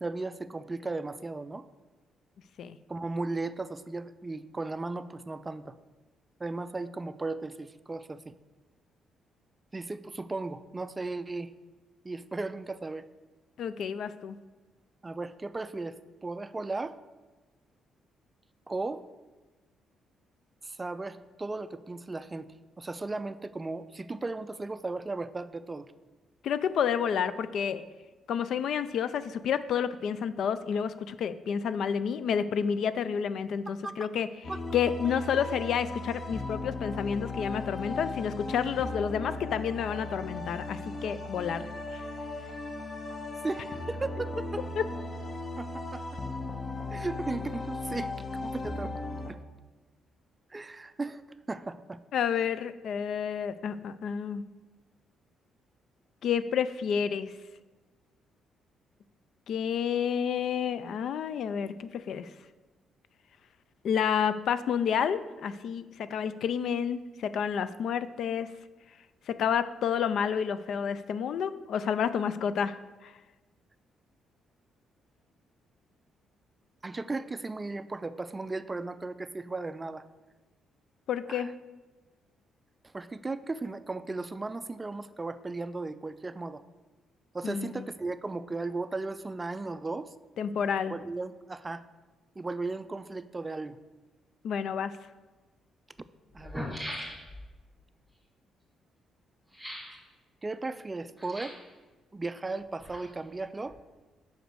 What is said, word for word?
la vida se complica demasiado, ¿no? Sí. Como muletas o sillas y con la mano pues no tanto. Además hay como prótesis y cosas así. Sí, sí, pues, supongo, no sé y espero nunca saber. Ok, vas tú. A ver, ¿qué prefieres? ¿Poder volar o saber todo lo que piensa la gente? O sea, solamente como si tú preguntas algo, saber la verdad de todo. Creo que poder volar, porque como soy muy ansiosa, si supiera todo lo que piensan todos y luego escucho que piensan mal de mí, me deprimiría terriblemente. Entonces creo que, que no solo sería escuchar mis propios pensamientos que ya me atormentan, sino escuchar los de los demás que también me van a atormentar. Así que volar. Sí. Me encanta, sí, completamente. A ver, eh, uh, uh, uh. ¿Qué prefieres? ¿Qué? Ay, a ver, ¿qué prefieres? ¿La paz mundial? Así se acaba el crimen, se acaban las muertes, se acaba todo lo malo y lo feo de este mundo, ¿o salvar a tu mascota? Ay, yo creo que sí me iría por la paz mundial, pero no creo que sirva de nada. ¿Por qué? Porque creo que fina- como que los humanos siempre vamos a acabar peleando de cualquier modo. O sea, siento que Mm, sería como que algo, tal vez un año o dos, y temporal. volvería, ajá, y volvería un conflicto de algo. Bueno, vas. A ver, ¿qué prefieres? ¿Poder viajar al pasado y cambiarlo?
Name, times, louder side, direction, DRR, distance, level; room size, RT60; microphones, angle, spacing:
voice 1, 0.0-1.7 2.9-5.7 6.4-8.2 9.7-11.5 12.0-13.1 15.0-17.0 18.7-19.0 20.6-25.9 33.8-33.9 34.5-34.6 43.4-44.6 45.6-46.0 46.9-48.1 48.4-49.4 50.5-51.2 51.5-52.0 76.8-80.1 81.3-81.5 82.9-86.6 87.3-90.1 90.9-91.8 92.4-93.8 96.3-96.8 100.4-101.6 102.1-103.8, right 3 dB, 20° right, 13 dB, 0.3 m, -36 dB
voice 2, 13.6-14.4 26.4-27.8 28.3-34.3 34.7-41.7 41.9-42.0 44.8-44.9 52.1-54.4 56.2-57.3 59.5-62.3 63.8-68.5 69.3-72.7 73.0-73.1 81.1-81.5 87.4-87.9 90.4-91.0 94.4-94.9, left 7 dB, 70° left, 13 dB, 0.3 m, -30 dB
sound 1, 34.4-49.3, left 2 dB, 35° left, 0.8 m, -37 dB
sound 2, 95.0-95.1 96.0-96.1 96.3-97.5 99.5-100.0 101.2-101.7 102.6-103.4 103.6-103.7, equal, 5° left, 2.1 m, -40 dB
5.1 x 5.1 x 6.2 m, 1.3 s
cardioid pair, 90°, 0 cm